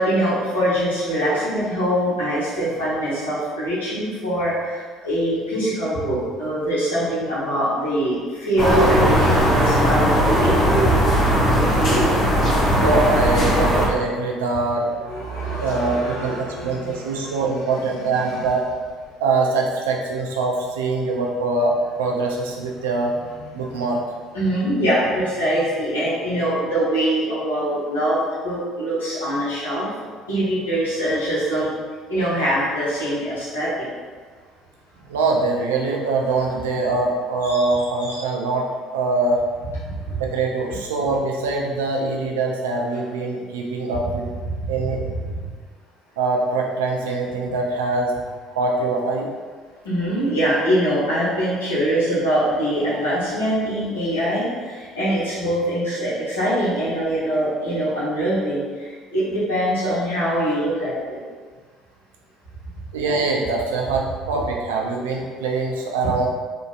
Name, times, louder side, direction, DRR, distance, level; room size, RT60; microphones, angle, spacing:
voice 1, 0.0-10.9 15.0-17.5 17.7-18.5 23.6-23.8 24.3-28.2 28.4-29.9 30.3-31.7 32.1-33.8 37.4-38.2 39.9-40.2 45.1-45.2 49.8-61.2 66.0-66.1, right 1 dB, 90° left, -11 dB, 1.0 m, -23 dB
sound 1, 8.6-13.9, equal, 45° left, 0.9 m, -18 dB
voice 2, 12.8-14.9 15.6-18.7 19.2-23.1 23.5-24.0 35.1-38.7 38.9-39.4 40.2-44.3 44.7-45.0 46.2-48.1 48.6-49.3 62.9-66.3, right 3 dB, 80° right, 0 dB, 0.4 m, -23 dB
2.9 x 2.6 x 2.3 m, 1.5 s
hypercardioid pair, 60°, 0 cm